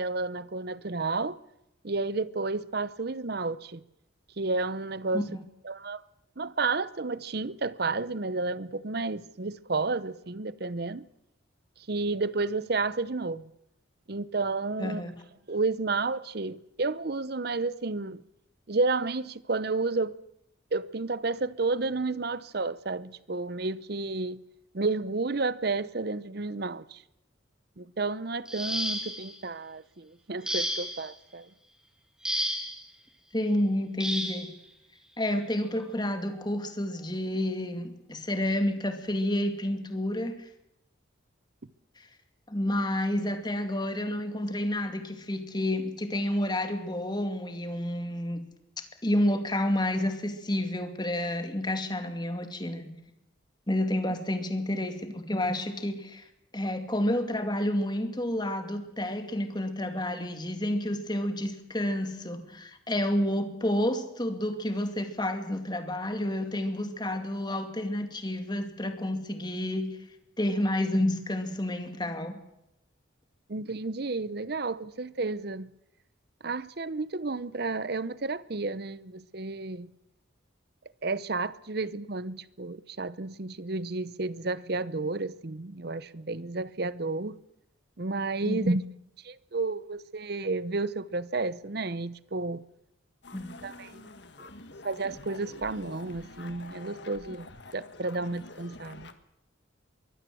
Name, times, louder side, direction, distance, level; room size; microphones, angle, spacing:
voice 1, 0.0-1.4 1.8-3.8 4.4-5.3 5.6-6.0 6.4-11.1 11.9-13.5 14.1-15.0 15.5-18.2 18.7-20.1 20.7-24.4 24.7-27.0 27.8-31.5 73.5-75.7 76.4-79.9 81.0-87.4 88.0-88.8 89.2-92.6 93.6-94.0 94.4-94.5 94.8-97.5 97.7-99.1, right 3 dB, 50° right, 0.8 m, -31 dB
voice 2, 14.8-15.1 33.3-34.5 35.2-40.5 42.0-42.1 42.5-48.4 49.0-53.0 53.7-56.3 56.5-70.0 70.4-72.4 88.4-88.7 93.3-93.5, left 1 dB, 20° left, 2.3 m, -30 dB
sound 1, 28.5-29.4 30.5-31.1 32.2-32.8 34.0-34.5 35.7-35.8 36.3-36.5, equal, 5° right, 2.4 m, -32 dB
Offensive requiem for a slimy reverend, 93.2-99.1, left 2 dB, 55° left, 1.7 m, -47 dB
23.5 x 16.0 x 7.8 m
head